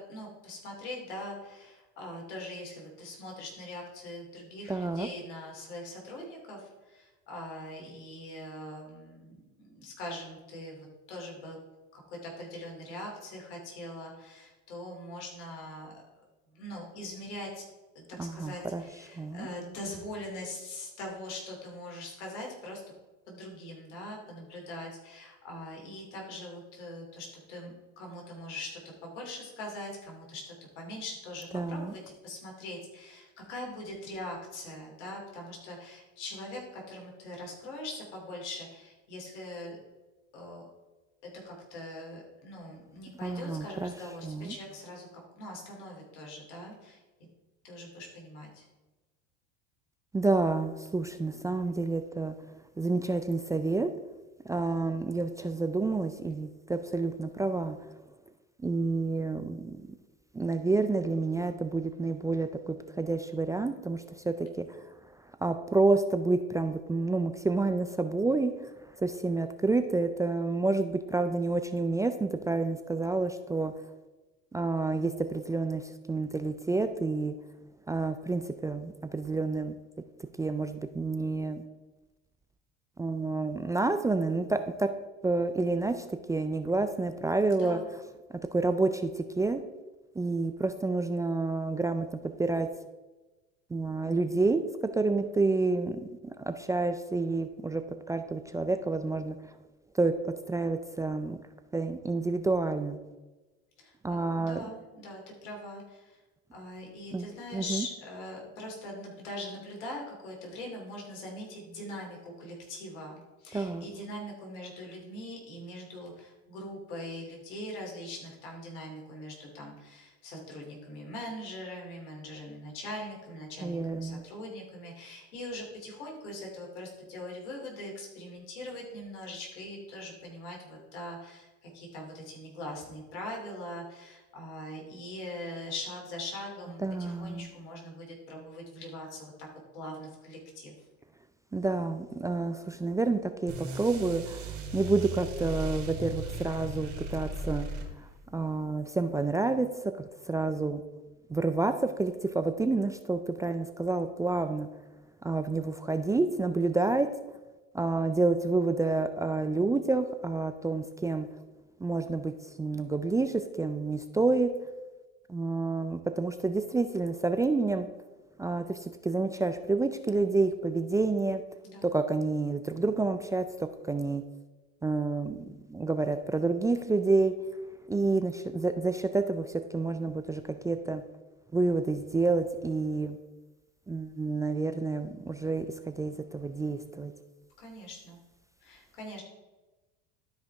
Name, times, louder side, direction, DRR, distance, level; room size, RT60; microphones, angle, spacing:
voice 1, 0.0-11.6 11.9-15.9 16.5-17.6 17.9-22.8 23.3-39.8 40.3-40.7 41.4-47.0 47.6-48.7 87.5-87.9 103.8-106.2 106.5-139.3 139.7-140.7 171.6-171.9 187.6-188.2 188.6-189.2, left 1 dB, 90° left, 0 dB, 2.9 m, -42 dB
voice 2, 4.7-5.1 18.2-18.8 19.2-19.5 31.5-31.9 43.2-43.9 44.2-44.5 50.1-52.3 52.8-53.9 54.4-57.8 58.6-59.8 60.3-64.8 65.4-68.7 69.0-73.7 74.5-77.3 77.9-79.8 80.4-81.6 83.0-84.9 85.2-87.8 88.3-89.6 90.2-92.7 93.7-94.6 94.9-97.8 98.1-99.5 100.0-101.4 101.7-103.0 104.0-104.6 107.1-107.3 107.5-107.8 113.5-113.8 123.6-124.2 136.8-137.5 141.5-147.7 148.0-149.7 149.9-150.8 151.3-154.7 155.2-157.1 157.7-161.3 161.8-164.5 165.3-167.9 168.4-171.4 171.8-173.5 173.8-174.2 174.8-177.3 177.9-181.0 181.5-183.2 183.9-187.1, right 3 dB, 10° right, 8 dB, 0.3 m, -29 dB
sound 1, 143.5-148.3, right 1 dB, 65° right, 2.8 m, -37 dB
12.5 x 5.1 x 3.5 m, 1.1 s
supercardioid pair, 100°, 33 cm